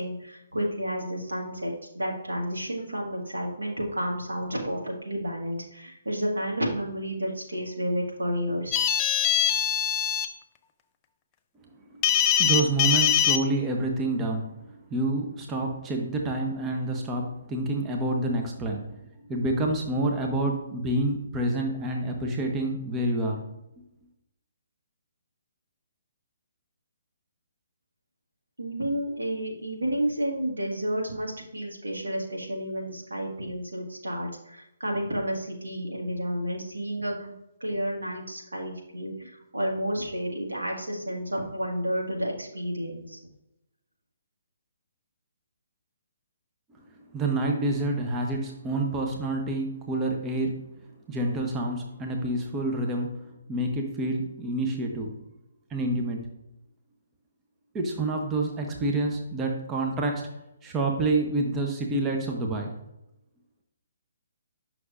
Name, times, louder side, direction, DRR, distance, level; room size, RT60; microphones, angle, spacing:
voice 1, 0.0-8.8 28.6-37.3 37.6-43.2, equal, 80° right, -1 dB, 1.7 m, -31 dB
sound 1, 8.7-10.3 12.0-13.4, left 10 dB, 25° left, 0.4 m, -22 dB
voice 2, 12.3-19.0 19.3-23.5 47.1-50.7 51.1-55.1 55.7-56.2 57.7-60.3 60.6-62.7, right 2 dB, 15° right, 2 dB, 0.8 m, -28 dB
7.8 x 5.9 x 2.5 m, 0.89 s
figure-of-eight pair, 140°, 0 cm